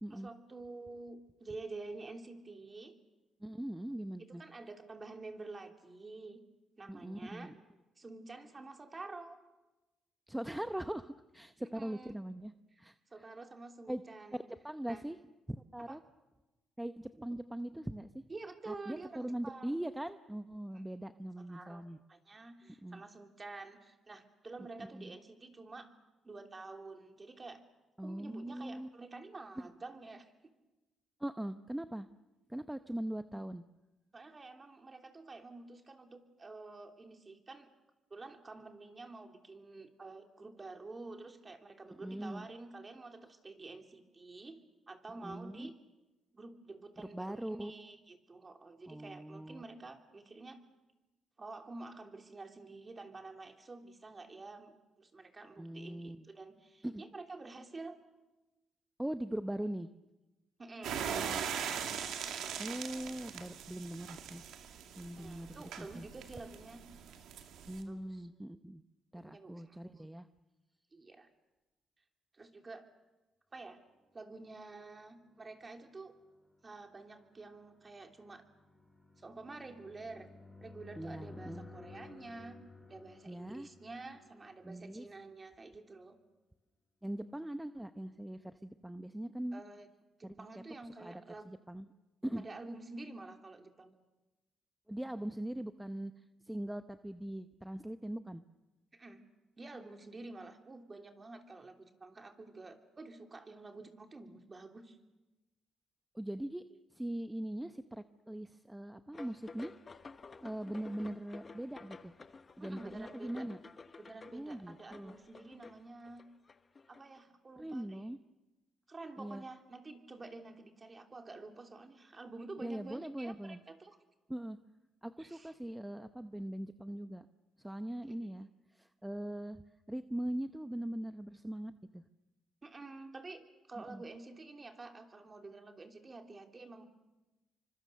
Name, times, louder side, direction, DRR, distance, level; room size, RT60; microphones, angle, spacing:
voice 1, 0.1-2.9 4.2-6.4 6.8-7.5 8.0-9.4 11.6-12.1 13.1-14.4 14.8-15.0 15.8-16.0 18.3-19.8 20.7-20.8 21.4-21.8 22.1-25.9 26.2-27.6 28.0-30.3 34.1-37.7 38.1-44.6 44.9-45.7 46.3-50.6 51.4-58.0 59.5-59.6 60.6-61.7 65.2-66.9 67.8-68.3 69.2-70.0 70.9-71.3 72.3-72.9 73.5-73.8 74.1-76.2 76.6-78.4 79.2-80.3 80.6-82.6 82.9-86.2 89.5-89.9 90.2-91.5 92.4-93.9 98.9-99.2 99.6-105.0 112.6-113.5 114.0-116.3 116.9-118.1 118.9-124.0 125.2-125.5 128.1-128.2 132.6-136.8, right 3 dB, 30° right, 4 dB, 3.0 m, -49 dB
voice 2, 3.4-4.4 6.9-7.5 10.3-12.5 12.8-12.9 13.9-14.0 14.5-15.2 15.5-16.0 16.8-18.2 18.7-22.0 22.7-23.0 24.8-25.2 28.0-28.9 31.2-32.1 32.5-33.6 41.9-42.5 45.2-45.7 47.0-47.7 48.9-49.6 55.6-56.2 56.8-57.0 59.0-59.9 62.6-64.4 64.9-66.1 67.7-68.8 69.1-70.3 81.0-81.7 83.3-83.7 84.6-85.0 87.0-89.6 90.2-90.3 91.0-91.9 92.2-92.4 94.9-96.1 96.5-98.4 106.1-106.6 106.9-109.7 110.4-112.1 112.6-113.6 114.3-115.1 117.6-118.2 119.2-119.4 122.6-123.6 124.3-124.6 125.0-127.3 127.6-128.5 128.7-129.6 129.9-132.0 133.8-134.0, right 1 dB, 5° right, 9 dB, 0.8 m, -41 dB
sound 1, 60.8-67.8, right 8 dB, 80° right, 2.4 m, -41 dB
sound 2, 74.5-85.3, left 3 dB, 10° left, 6.3 m, -56 dB
sound 3, 109.1-117.2, left 4 dB, 35° left, 1.2 m, -53 dB
28.0 x 24.5 x 6.8 m, 1.1 s
cardioid pair, 90°, 0 cm